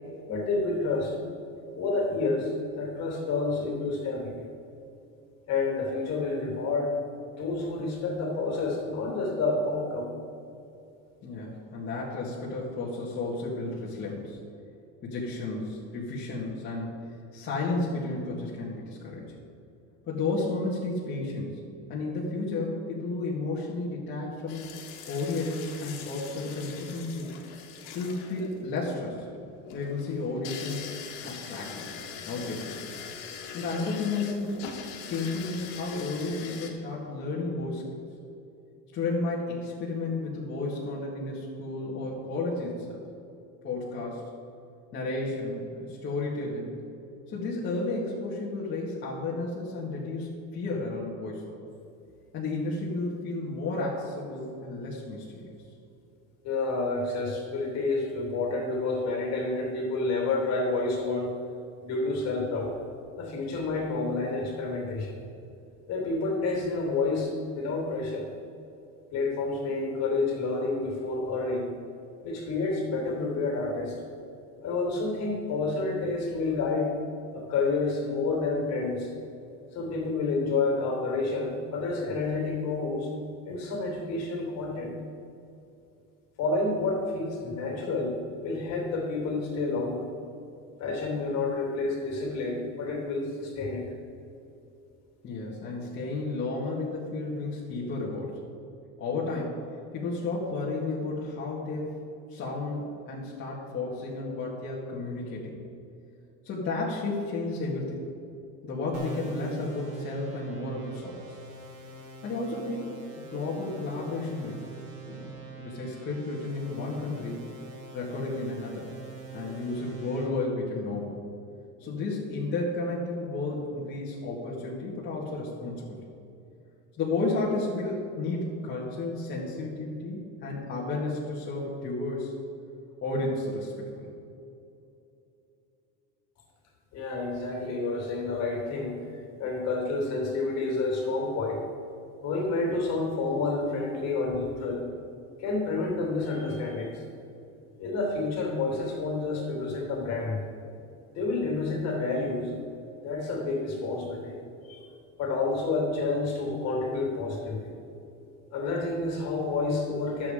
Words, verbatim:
But they build trust. Over the years, the trust turns into stability, and the future will reward those who respect the process, not just the outcome. Yeah, and that respect of process also builds resilience. Rejections, revisions, and silence between projects can be discouraging. But those moments need patience. And in the future, people who emotionally detach from audience and foster constituency will feel less stressed. They will see audiences as practice, not business. And another thing I think changing is how audiences start learning voice skills. Student might experiment with voice content in a school or college itself, podcast, narration, storytelling. So this early exposure will raise awarenesses and reduce fear around voiceover. And the industry will feel more accessible and less mysterious. Yeah, accessibility is important because many talented people never try voiceover due to self-doubt. The future might normalize experimentation, where people test their voice without pressure. Platforms may encourage learning before earning, which creates better prepared artists. I also think personal taste will guide a careers more than trends. Some people will enjoy calm narration, others energetic promos, and some educational content. Following what feels natural will help the people stay longer. Passion will not replace discipline, but it will sustain it. Yes, and staying longer in the field brings deeper rewards. Over time, people stop worrying about how they sound and start focusing on what they are communicating. So that shift changes everything. The work becomes less about self and more about source. And I also feel global collaboration will to say script written in one country, recorded in another, and used worldwide become normal. So this interconnected world increase opportunity but also responsibility. So the voice artists will need cultural sensitivity and awareness to serve diverse audience respectfully. Yeah, exactly. You are saying the right thing. And cultural sensitivity is a strong point. Knowing when to sound formal, friendly, or neutral can prevent the misunderstandings. In the future, voices won't just represent the brand, they will represent the values. That's a big responsibility, but also a chance to contribute positively. Another thing is how voice over can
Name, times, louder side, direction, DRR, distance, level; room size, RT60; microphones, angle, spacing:
voice 1, 0.3-1.2 1.7-4.5 5.5-6.9 7.4-10.1 56.4-61.3 61.8-62.8 63.2-65.2 65.9-68.3 69.1-71.7 72.2-74.0 74.6-76.9 77.3-79.1 79.7-83.1 83.4-84.9 86.4-88.2 88.4-90.0 90.8-93.9 136.9-138.9 139.4-141.6 142.2-144.8 145.4-147.0 147.8-150.4 151.1-152.5 153.0-154.4 154.7-154.9 155.2-157.7 158.5-160.3, left 3 dB, 50° left, 0 dB, 2.9 m, -29 dB
voice 2, 11.2-14.4 15.0-16.9 17.3-19.4 20.1-21.6 21.9-24.8 25.1-27.4 27.9-29.3 29.7-30.9 31.2-31.9 32.3-32.8 33.5-34.6 35.0-37.9 38.9-43.0 43.6-44.3 44.9-46.8 47.3-51.6 52.3-55.5 95.2-98.4 99.0-99.6 99.9-101.9 102.3-105.6 106.4-108.0 108.6-111.2 112.2-113.0 113.3-114.6 115.1-115.3 115.6-117.5 117.9-118.9 119.3-121.2 121.8-126.0 127.0-132.3 133.0-134.1, left 3 dB, 35° left, -7 dB, 1.9 m, -32 dB
sound 1, 24.5-36.7, left 7 dB, 85° left, 1.7 m, -42 dB
sound 2, 108.9-120.3, right 4 dB, 50° right, 1.9 m, -44 dB
11.5 x 7.5 x 5.0 m, 2.7 s
cardioid pair, 145°, 33 cm